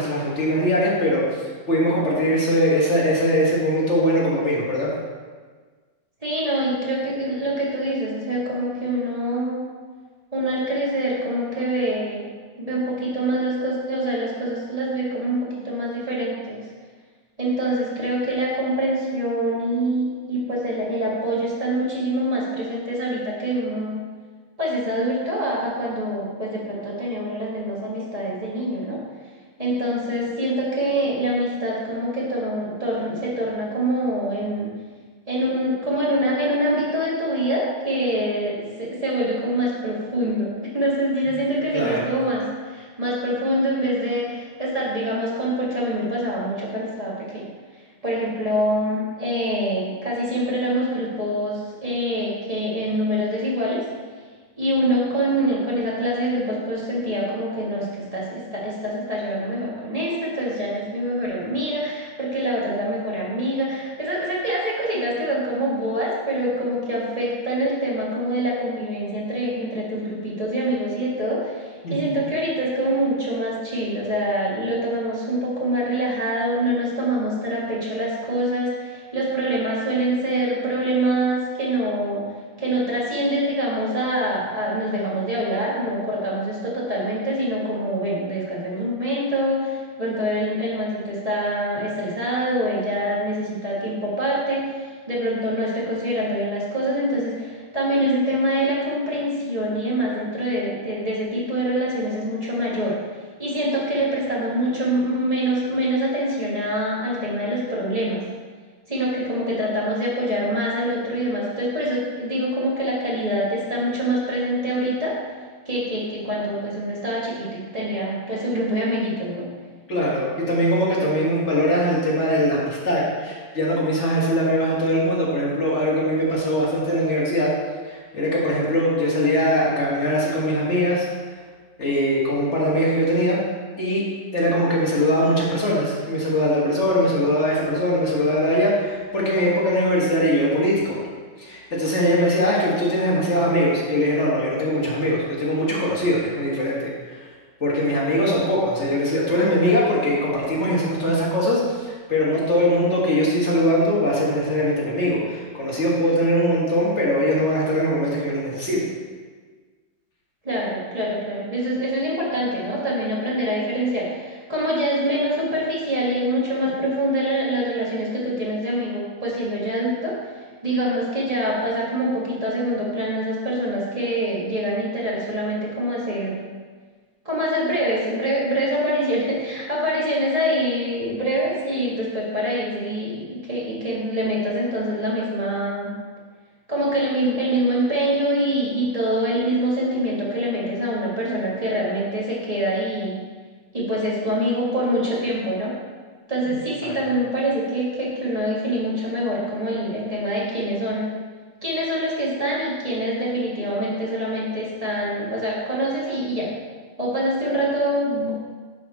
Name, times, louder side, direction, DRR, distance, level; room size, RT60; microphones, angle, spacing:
voice 1, 0.0-1.4 1.7-4.9 41.7-42.0 71.8-72.2 119.9-127.5 127.9-131.1 131.8-133.4 133.8-134.0 134.3-141.0 141.4-147.3 147.6-158.8 196.8-196.9, equal, 40° left, -5 dB, 2.0 m, -21 dB
voice 2, 6.2-9.6 10.3-16.6 17.4-24.1 24.6-29.0 29.6-34.7 35.3-47.5 48.0-53.8 54.6-82.3 82.6-103.0 103.4-108.2 108.9-115.2 115.6-119.5 160.4-170.3 170.6-176.5 177.2-186.0 186.7-193.2 193.7-195.7 196.3-201.1 201.6-206.5 207.0-208.3, right 1 dB, 20° right, -5 dB, 1.7 m, -25 dB
10.5 x 4.3 x 4.2 m, 1.5 s
omnidirectional pair, 2.0 m